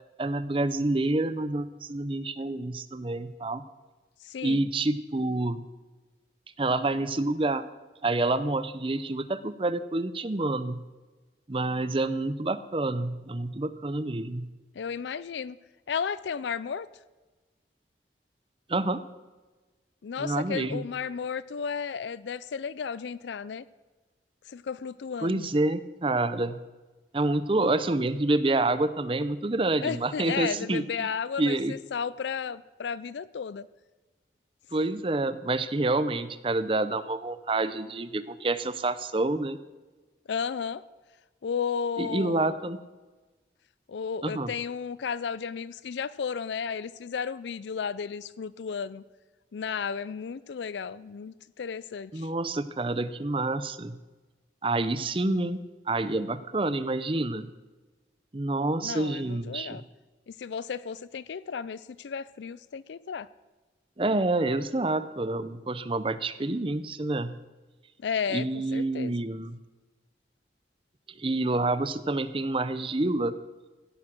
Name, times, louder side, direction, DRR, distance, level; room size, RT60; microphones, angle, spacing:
voice 1, 0.2-3.6 4.4-5.7 6.6-7.6 8.0-10.8 11.5-14.5 18.7-19.0 20.2-20.8 25.2-26.6 27.1-31.1 31.4-31.7 34.7-39.6 42.0-42.8 44.2-44.5 52.1-54.0 54.6-55.6 55.9-57.5 58.3-59.8 64.0-67.4 68.3-69.6 71.2-73.3, right 2 dB, 30° right, 13 dB, 0.6 m, -28 dB
voice 2, 4.2-4.7 14.7-15.6 15.9-16.9 20.0-23.6 24.5-25.4 29.8-33.7 40.3-40.8 41.4-42.6 43.9-49.0 49.5-52.3 58.8-59.8 60.3-63.3 68.0-68.5 68.7-69.1, left 6 dB, 80° left, 18 dB, 0.4 m, -33 dB
16.0 x 9.4 x 6.1 m, 1.2 s
head